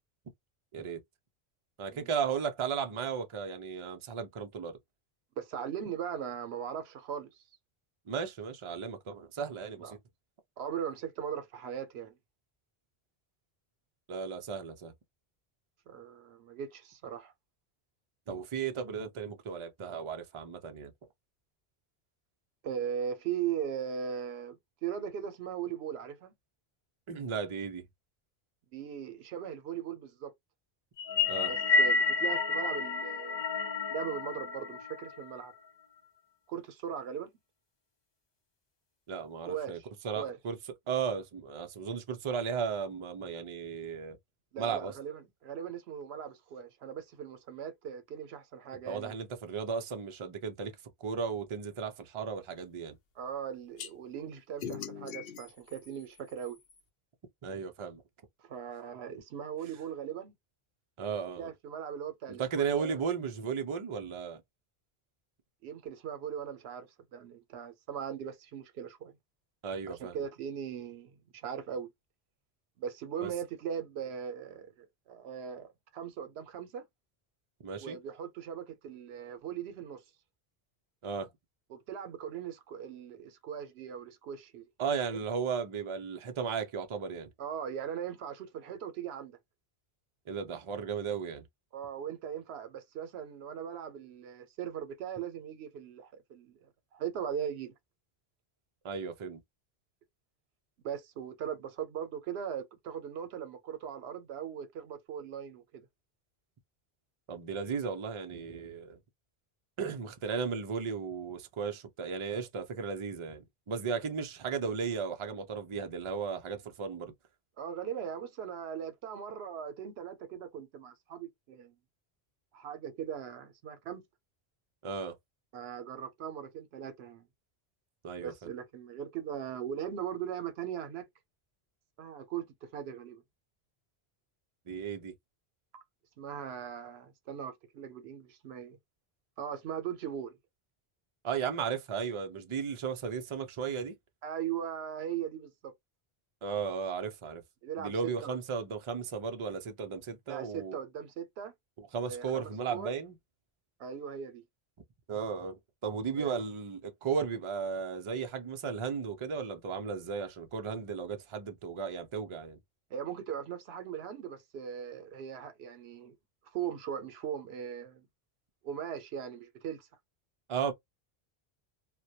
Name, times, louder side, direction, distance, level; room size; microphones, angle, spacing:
voice 1, 1.8-4.8 8.1-10.0 14.1-14.9 18.3-20.9 27.1-27.9 31.3-31.5 39.1-40.6 40.9-44.2 44.6-44.9 48.9-50.7 51.0-53.0 57.4-58.0 61.0-61.5 62.3-64.4 69.6-70.2 73.2-73.3 77.6-78.0 81.0-81.3 84.8-87.3 90.3-91.4 98.8-99.4 107.3-109.0 109.8-117.1 124.8-125.1 128.0-128.3 134.7-135.1 141.2-143.9 146.4-147.4 147.8-150.8 151.8-153.1 155.1-162.6 170.5-170.7, right 6 dB, 45° right, 0.4 m, -35 dB
voice 2, 5.4-7.3 9.8-10.0 10.6-12.1 15.9-17.3 22.6-26.3 28.7-30.3 31.5-33.4 33.9-35.5 36.5-37.3 39.4-39.8 40.1-40.4 44.5-49.2 53.2-56.6 58.4-60.3 61.4-63.0 65.6-69.1 69.9-71.9 72.8-76.8 77.8-80.0 81.7-84.6 85.1-85.2 87.4-89.4 91.7-97.7 100.8-105.8 117.6-121.7 122.5-124.0 125.5-127.3 128.2-131.0 132.0-133.2 135.7-135.8 136.2-138.8 139.4-140.3 144.2-145.7 147.6-147.9 148.2-148.4 150.3-151.5 152.0-152.9 153.8-154.4 156.1-156.3 162.9-166.1 166.5-168.1 168.6-169.9, right 8 dB, 85° right, 0.8 m, -39 dB
sound 1, 31.0-35.5, left 3 dB, 35° left, 0.5 m, -30 dB
sound 2, 53.8-53.9 54.6-56.8, left 8 dB, 70° left, 0.8 m, -42 dB
2.2 x 2.1 x 2.7 m
omnidirectional pair, 1.0 m